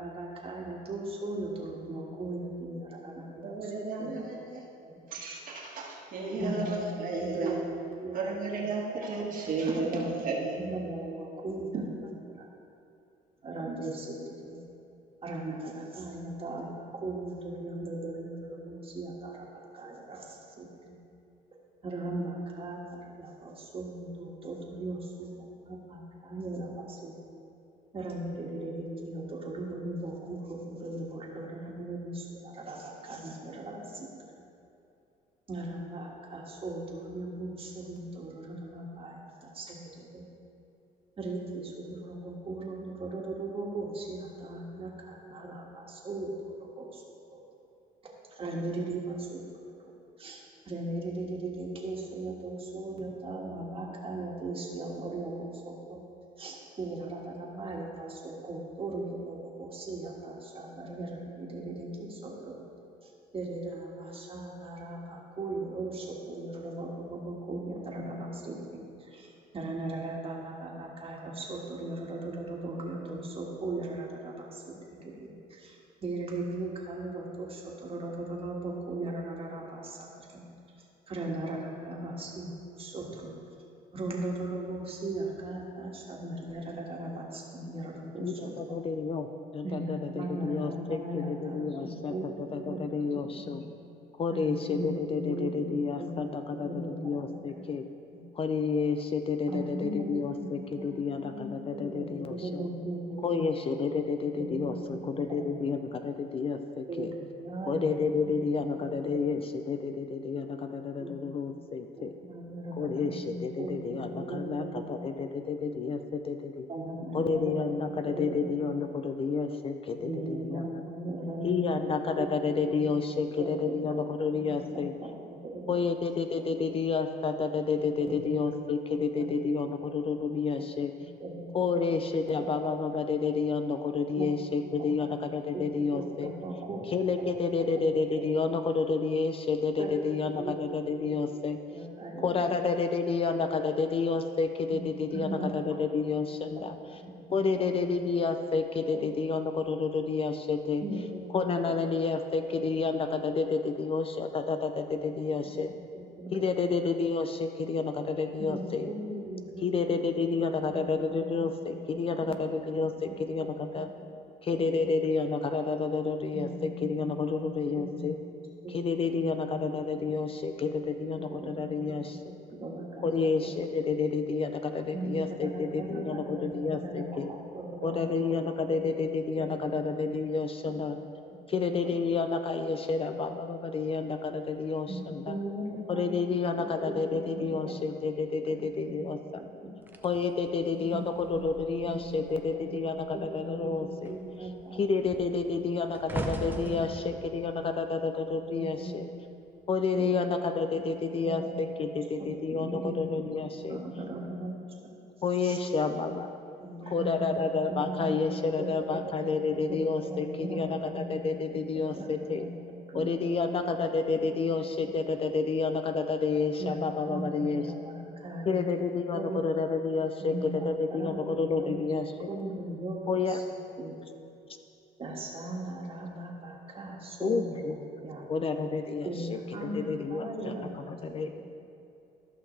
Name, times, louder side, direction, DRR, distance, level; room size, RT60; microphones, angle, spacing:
voice 1, 0.0-3.7 4.0-4.1 4.8-4.9 6.3-6.8 7.2-7.6 7.9-8.6 8.9-10.1 10.6-11.8 12.4-12.5 13.4-14.6 15.2-21.0 21.8-27.2 27.9-34.1 35.5-40.3 41.2-47.0 47.3-47.4 48.3-49.4 49.8-49.9 50.2-56.0 56.4-62.6 63.0-80.4 81.1-83.3 83.9-88.8 89.6-93.7 94.3-97.7 98.1-98.2 99.5-103.5 104.0-105.5 105.9-106.0 106.9-108.4 108.7-109.2 111.0-111.6 112.0-114.9 116.7-117.4 117.8-118.7 119.1-119.2 120.0-122.4 122.7-122.8 123.4-124.0 124.3-125.8 127.8-128.5 128.9-129.2 129.7-129.8 130.3-130.4 131.2-131.7 132.4-132.5 134.2-135.1 135.5-136.8 137.2-137.3 137.8-137.9 139.8-140.8 141.7-142.5 144.7-144.8 145.1-145.5 146.2-146.3 146.5-146.9 147.3-147.7 148.9-149.0 150.8-151.8 155.6-155.7 155.9-156.5 158.4-160.0 160.3-161.8 162.2-162.4 163.1-163.5 163.7-163.9 164.5-164.9 166.3-168.2 168.6-169.3 169.5-169.6 170.6-170.7 171.1-173.5 174.9-176.4 176.7-178.1 178.6-179.0 179.4-179.8 180.7-180.8 181.3-182.0 184.9-186.1 186.6-187.7 188.9-189.1 189.4-189.7 190.8-191.4 191.8-192.2 192.5-192.9 193.1-194.8 196.6-196.9 198.4-199.0 199.9-200.2 200.7-200.9 201.2-201.5 202.2-204.6 205.4-205.6 206.6-211.1 211.5-212.1 212.3-212.5 212.9-213.5 214.6-214.9 216.6-218.9 219.1-219.4 220.2-221.8 222.3-223.9 225.0-228.3 229.0-231.4, right 2 dB, 35° right, -2 dB, 1.7 m, -38 dB
voice 2, 3.4-4.7 5.1-7.6 8.1-10.6 11.7-11.8, right 3 dB, 55° right, -2 dB, 1.7 m, -33 dB
voice 3, 88.2-89.3 89.5-93.6 94.2-97.8 98.4-102.6 103.2-107.1 107.7-112.1 112.8-116.7 117.1-120.6 121.4-124.9 125.7-130.9 131.5-136.3 136.9-141.6 142.2-146.8 147.3-150.8 151.3-155.7 156.3-158.9 159.6-163.9 164.4-168.2 168.7-172.2 173.0-177.3 177.8-181.0 181.5-185.4 185.9-189.2 190.0-194.1 194.8-199.1 199.7-203.8 205.2-206.3 206.9-212.5 212.9-217.6 218.5-222.3 223.1-223.4 227.2-227.8 228.3-229.1 229.6-230.5 230.9-231.4, left 4 dB, 35° left, 8 dB, 0.4 m, -30 dB
sound 1, 189.9-192.6 192.9-193.3 193.6-198.9 199.6-199.9, right 2 dB, 10° right, 0.6 m, -41 dB
14.0 x 5.8 x 3.2 m, 2.6 s
cardioid pair, 110°, 17 cm